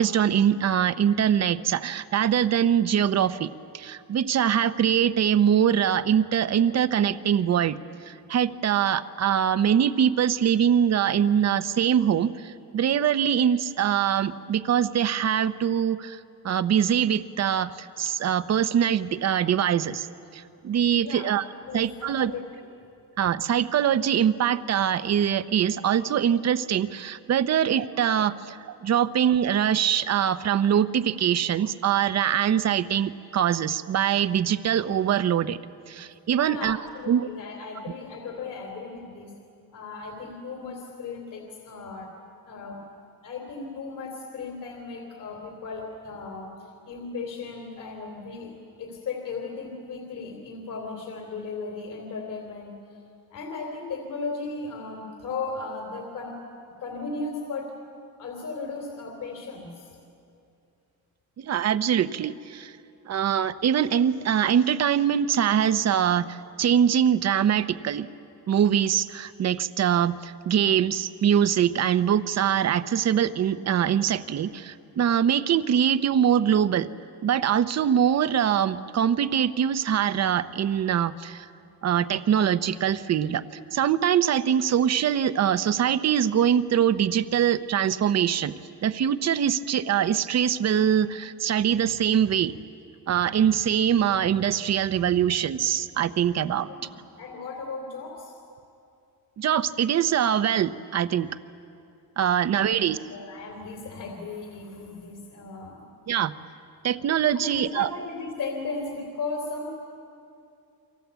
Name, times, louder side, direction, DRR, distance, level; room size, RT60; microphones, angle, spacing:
voice 1, 0.0-7.8 8.1-20.1 20.3-21.4 21.7-22.3 23.2-35.6 35.9-36.8 37.1-37.3 61.4-62.7 63.1-68.1 68.5-76.9 77.2-81.5 81.8-83.4 83.7-88.5 88.8-92.5 93.1-96.7 99.4-101.3 102.2-103.0 106.1-106.3 106.8-107.9, right 9 dB, 45° right, 13 dB, 0.8 m, -23 dB
voice 2, 20.9-21.3 21.6-22.5 36.4-39.3 39.7-42.1 42.5-42.8 43.2-53.0 53.3-56.4 56.8-57.7 58.2-59.9 96.7-98.3 102.3-102.8 103.1-105.9 107.3-109.7, left 4 dB, 55° left, 2 dB, 3.3 m, -36 dB
29.0 x 24.5 x 8.2 m, 2.6 s
cardioid pair, 165°, 37 cm